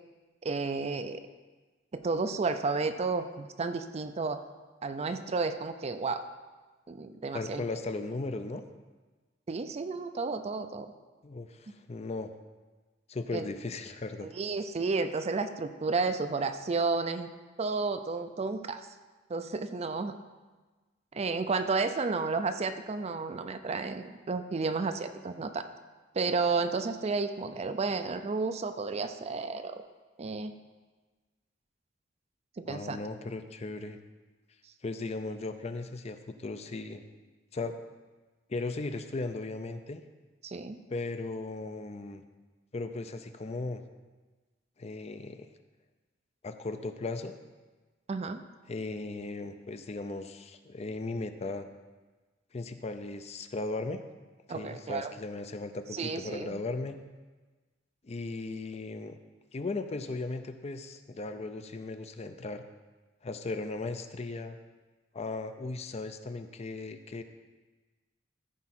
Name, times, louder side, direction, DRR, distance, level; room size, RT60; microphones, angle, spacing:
voice 1, 0.4-1.2 1.9-4.4 4.8-6.2 6.9-7.6 9.5-10.9 13.3-13.5 14.2-17.3 17.6-18.9 19.3-20.2 21.1-25.7 26.1-29.8 30.2-30.5 32.6-33.0 40.4-40.8 48.1-48.4 54.5-55.1 55.9-56.6, right 4 dB, 35° right, 9 dB, 0.4 m, -32 dB
voice 2, 7.3-8.6 11.2-12.3 13.1-14.3 32.6-34.0 34.8-37.0 37.5-37.8 38.5-40.0 40.9-42.2 42.7-43.8 44.8-45.5 46.4-47.3 48.7-51.7 52.5-54.0 54.5-57.0 58.0-59.2 59.5-62.6 63.2-64.6 65.1-67.2, left 3 dB, 35° left, 9 dB, 0.5 m, -37 dB
14.0 x 4.8 x 4.2 m, 1.3 s
head